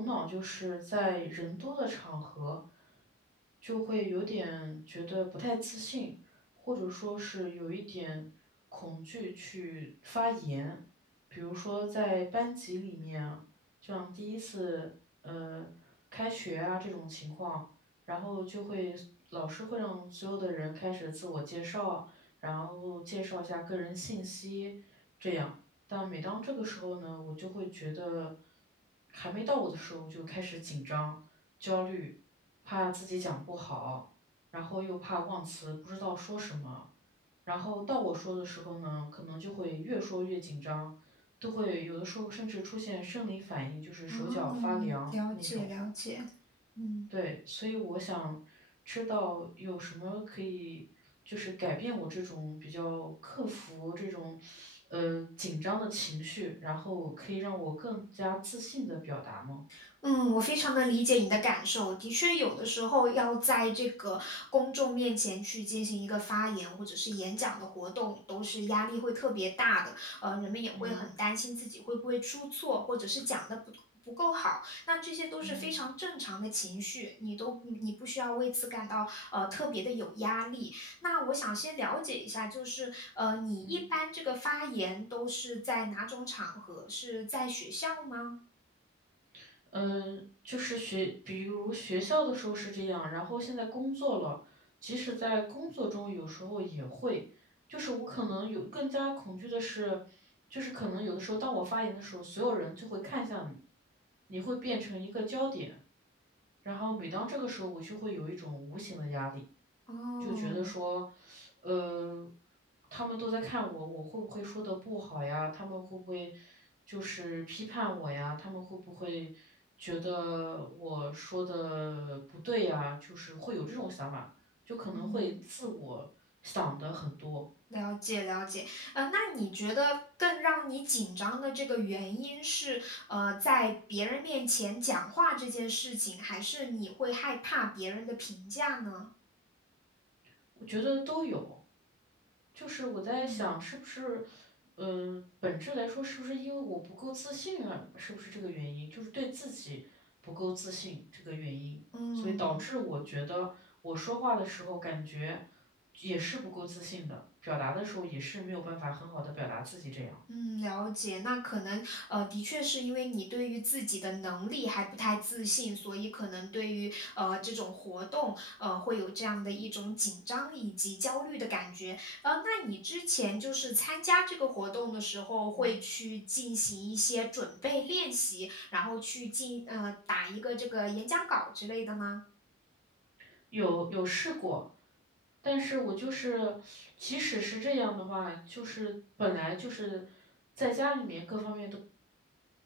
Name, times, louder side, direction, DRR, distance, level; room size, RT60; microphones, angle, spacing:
voice 1, 0.0-2.6 3.6-6.1 6.6-8.3 8.7-10.8 11.3-13.4 13.8-14.9 15.2-15.7 16.1-17.6 18.1-19.0 19.3-24.7 25.2-25.5 25.9-28.3 29.1-31.2 31.6-32.1 32.6-34.0 34.5-36.8 37.5-40.9 41.4-45.6 47.1-50.8 51.3-59.6 70.7-71.1 75.4-75.7 83.6-83.8 89.3-94.3 94.8-97.2 97.7-100.0 100.5-103.6 104.3-105.7 106.6-109.4 110.2-112.3 112.9-116.6 116.9-119.5 119.8-124.2 124.7-126.0 126.4-127.5 140.7-141.5 142.5-144.5 144.8-149.8 150.2-151.8 152.1-155.4 155.9-160.2 175.6-175.7 183.2-184.6 185.4-190.2 190.6-191.8, equal, 45° right, -3 dB, 1.0 m, -37 dB
voice 2, 44.1-46.3 46.8-47.1 59.7-73.6 74.1-88.3 109.9-110.7 124.9-125.4 127.7-139.1 143.2-143.6 151.9-153.0 160.3-182.2, left 1 dB, 20° left, -4 dB, 0.7 m, -34 dB
2.3 x 2.2 x 2.6 m, 0.37 s
head